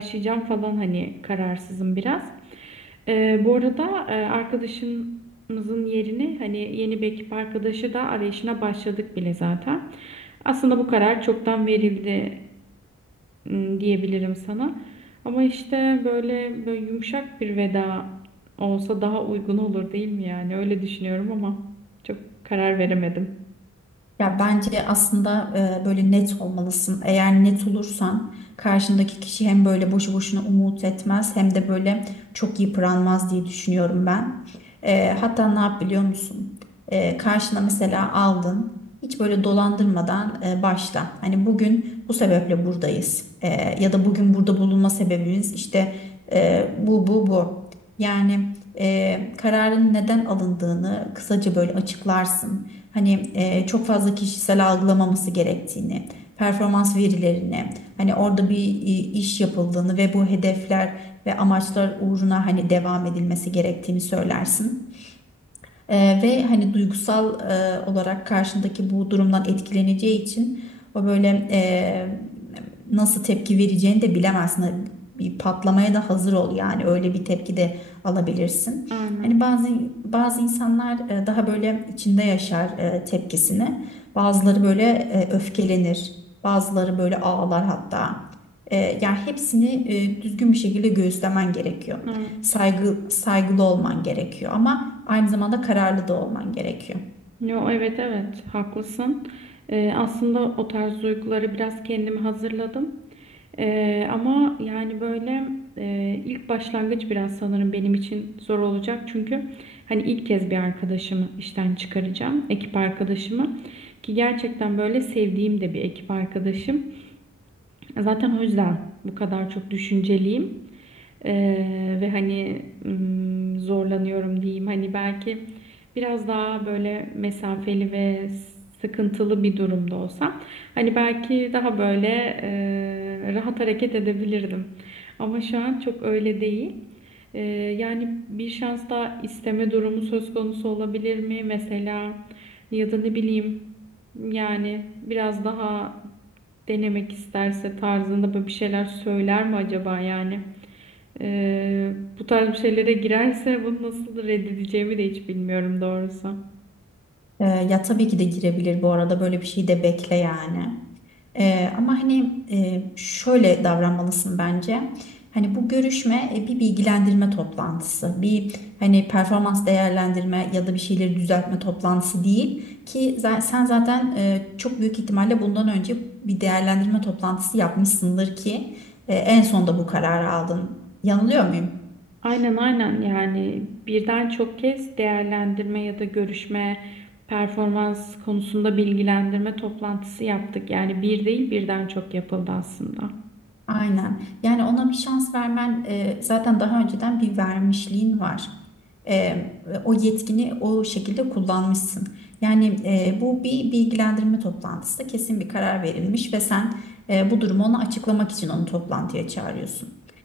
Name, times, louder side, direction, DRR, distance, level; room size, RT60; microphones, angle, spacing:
voice 1, 0.0-2.2 2.5-5.0 5.5-12.3 13.5-14.7 15.2-18.0 18.6-21.6 22.0-22.2 22.4-23.3 78.9-79.4 92.0-92.4 97.4-102.9 103.3-105.5 105.8-116.8 118.0-120.5 120.9-125.4 126.0-128.3 128.8-136.7 137.3-143.6 144.1-145.9 146.7-147.1 147.3-150.4 150.8-150.9 151.2-156.4 182.2-193.1, right 3 dB, 30° right, 12 dB, 0.4 m, -24 dB
voice 2, 24.2-28.2 28.6-32.0 32.3-34.3 34.8-36.5 36.9-38.7 39.0-41.8 42.1-47.5 48.0-48.5 48.7-52.6 52.9-56.0 56.4-57.7 58.0-60.9 61.3-65.1 65.9-70.5 70.9-74.9 75.1-78.8 79.2-86.1 86.4-88.2 88.7-92.0 92.5-97.0 157.4-160.7 161.3-172.5 172.9-178.6 179.1-180.7 181.0-181.7 193.7-194.2 194.4-198.5 199.0-202.1 202.4-206.7 207.1-209.7, left 1 dB, 30° left, 9 dB, 0.8 m, -21 dB
11.5 x 6.4 x 5.5 m, 0.84 s
head